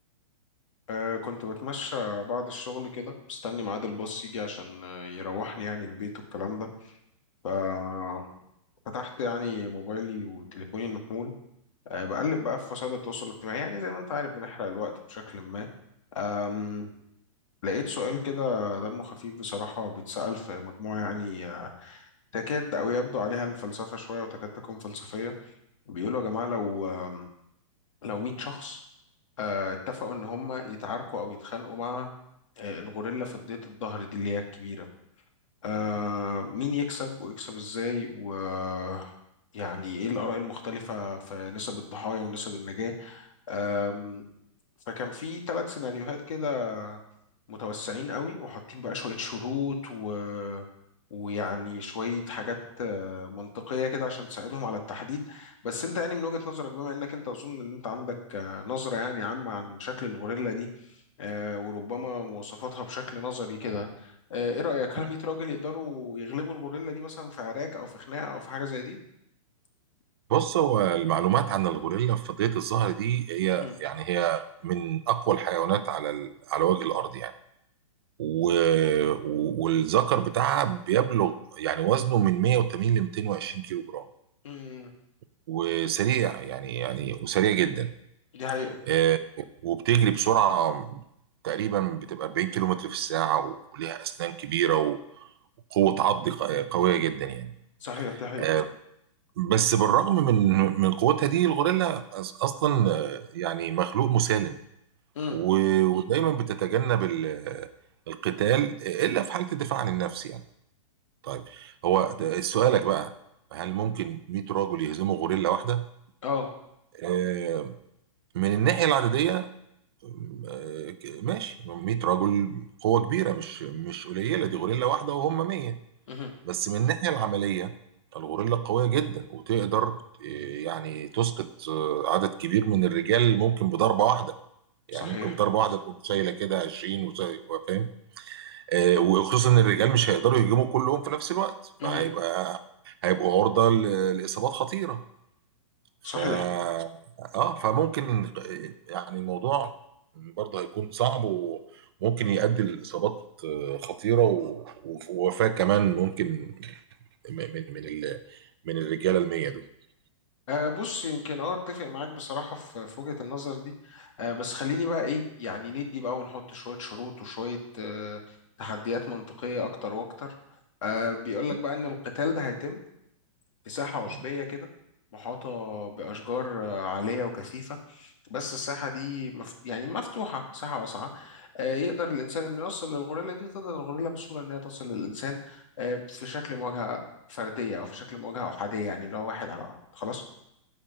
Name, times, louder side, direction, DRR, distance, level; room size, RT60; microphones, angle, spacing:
voice 1, 0.9-7.0 7.4-8.3 8.9-11.3 11.9-15.7 16.1-16.9 17.6-25.3 25.9-27.3 28.0-28.8 29.4-32.1 32.6-34.9 35.6-39.1 39.5-44.2 44.9-47.0 47.5-50.6 51.1-69.0 73.6-73.7 84.4-84.9 88.3-88.8 97.8-98.5 105.2-105.4 116.2-116.5 126.1-126.3 134.9-135.4 141.8-142.1 146.0-146.4 160.5-170.3 170.8-172.8 173.7-174.7 175.1-187.0 187.3-190.3, left 5 dB, 65° left, 3 dB, 2.1 m, -33 dB
voice 2, 70.3-77.3 78.2-84.1 85.5-87.9 88.9-91.0 91.4-95.3 95.7-97.5 98.4-98.7 99.4-104.6 105.3-107.7 108.1-110.4 111.2-113.1 113.5-115.8 116.9-117.7 118.3-119.5 120.0-125.8 126.5-127.7 128.1-134.3 134.9-137.9 138.2-141.5 141.8-142.6 142.9-145.0 146.1-146.9 147.2-149.7 150.2-151.6 152.0-156.8 157.2-158.2 158.6-159.6 174.1-174.2, right 11 dB, 45° right, 12 dB, 0.6 m, -26 dB
8.7 x 5.3 x 7.6 m, 0.79 s
hypercardioid pair, 160°, 17 cm